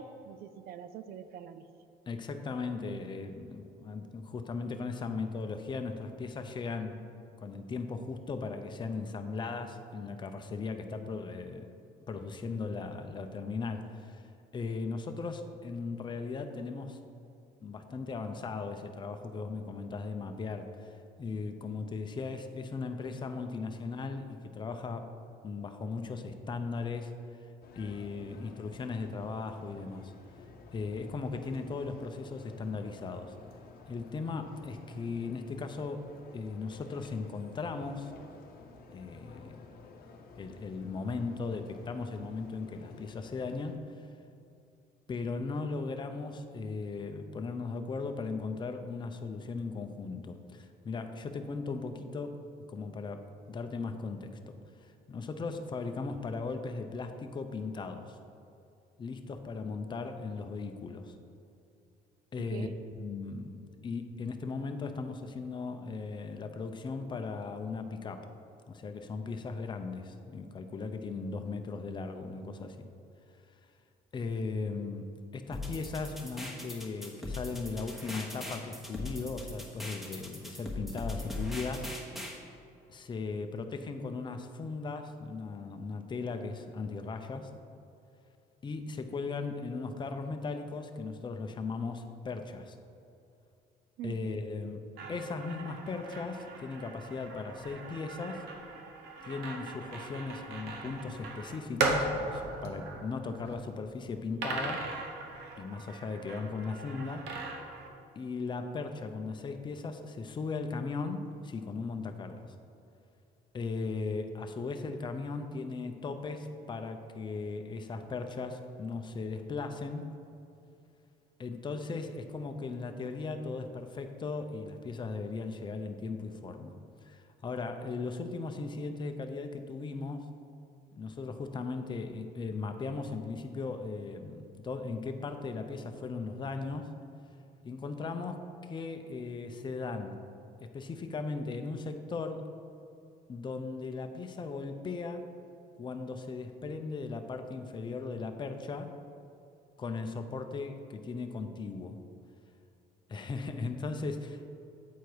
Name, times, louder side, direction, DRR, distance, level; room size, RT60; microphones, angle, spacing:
voice 1, 0.0-1.6 62.5-62.7 94.0-94.4, right 8 dB, 65° right, 11 dB, 0.4 m, -43 dB
voice 2, 2.1-7.0 7.4-11.7 12.1-14.2 14.5-17.0 17.6-20.9 21.2-25.1 25.4-27.1 27.8-30.1 30.7-33.3 33.9-36.1 36.3-38.1 38.9-39.7 40.4-44.1 45.1-52.4 52.7-53.2 53.5-54.5 54.8-58.2 59.0-61.1 62.3-62.7 63.0-68.3 68.7-72.9 74.1-81.9 82.9-87.5 88.6-92.8 94.0-94.8 95.1-98.4 99.2-104.9 105.6-107.3 108.2-112.6 113.5-120.2 121.4-130.3 130.9-136.9 137.6-140.2 140.6-142.5 143.3-145.3 145.8-149.0 149.8-152.0 153.1-154.4, left 4 dB, 25° left, 6 dB, 0.5 m, -37 dB
sound 1, 27.6-43.8, left 4 dB, 65° left, 0.8 m, -53 dB
sound 2, 75.5-82.4, left 2 dB, ahead, 1.1 m, -40 dB
sound 3, 95.0-103.7 104.4-107.9, right 3 dB, 85° right, 0.8 m, -38 dB
8.1 x 4.4 x 4.8 m, 2.5 s
cardioid pair, 110°, 17 cm